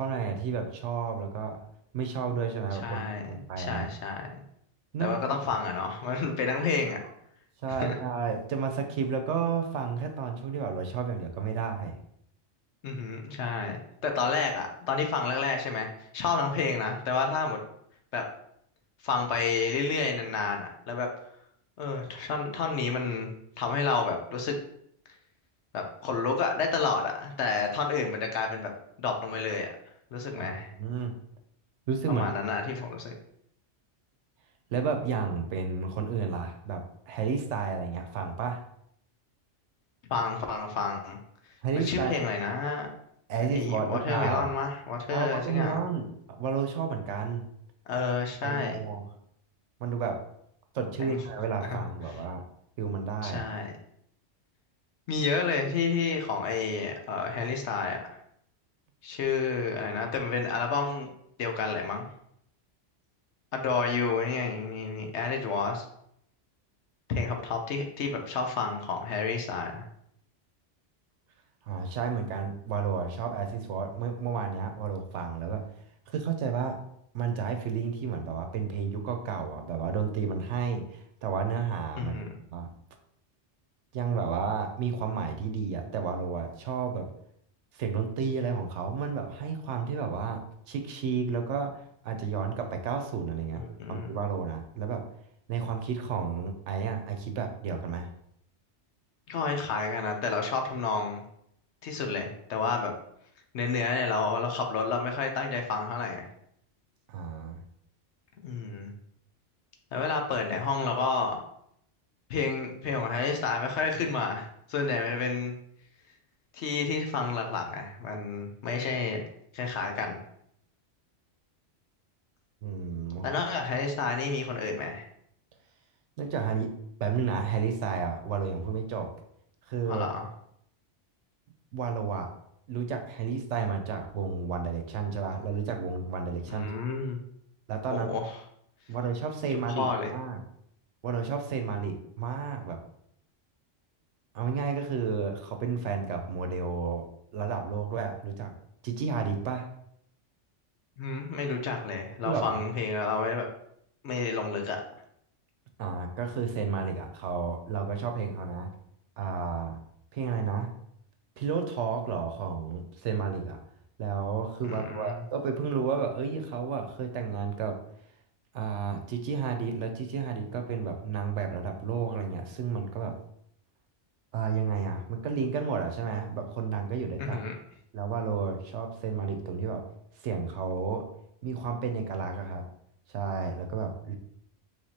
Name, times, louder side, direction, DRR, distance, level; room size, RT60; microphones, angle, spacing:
voice 1, 0.0-1.6 1.9-3.0 3.3-3.9 4.9-5.4 7.6-12.0 30.4-30.5 30.8-31.1 31.9-32.3 34.7-38.6 41.6-42.2 43.3-44.5 45.1-46.1 46.4-47.4 48.4-49.0 49.8-50.2 50.7-52.4 52.8-53.5 71.7-75.6 76.1-76.8 77.1-82.2 82.5-82.7 83.9-87.1 87.7-93.6 93.9-95.0 95.5-98.1 107.1-107.6 122.6-123.3 126.2-126.7 127.0-129.1 129.7-130.1 131.7-132.3 132.7-136.7 137.7-138.1 138.9-140.4 141.0-142.8 144.3-147.1 147.3-148.5 148.8-149.7 152.2-152.6 155.8-158.7 159.2-159.8 160.1-160.7 161.4-163.6 164.0-167.8 168.5-173.2 174.3-177.4 177.9-179.8 180.2-181.0 181.4-182.7 183.1-184.2, right 6 dB, 80° right, 6 dB, 0.9 m, -31 dB
voice 2, 2.8-4.2 5.0-7.0 7.8-8.0 12.8-15.9 16.1-17.6 18.1-18.2 19.0-21.1 21.8-23.3 23.6-24.5 25.7-28.7 29.0-29.7 30.1-30.7 32.1-33.1 40.1-41.2 41.7-42.9 43.5-45.8 47.9-48.8 51.0-51.2 51.6-51.8 53.2-53.7 55.1-58.2 59.0-61.1 61.4-62.1 63.5-65.8 67.1-69.8 82.0-82.3 93.6-94.1 99.3-101.2 101.8-102.9 103.5-106.3 108.4-108.9 109.9-111.4 112.3-115.5 116.5-119.2 119.5-120.2 123.2-125.0 129.9-130.3 136.5-137.2 137.9-138.2 139.8-140.1 151.0-153.4 154.0-154.8 164.6-165.2 177.2-177.5, left 5 dB, 70° left, 3 dB, 1.0 m, -30 dB
4.9 x 3.4 x 2.8 m, 0.72 s
omnidirectional pair, 1.2 m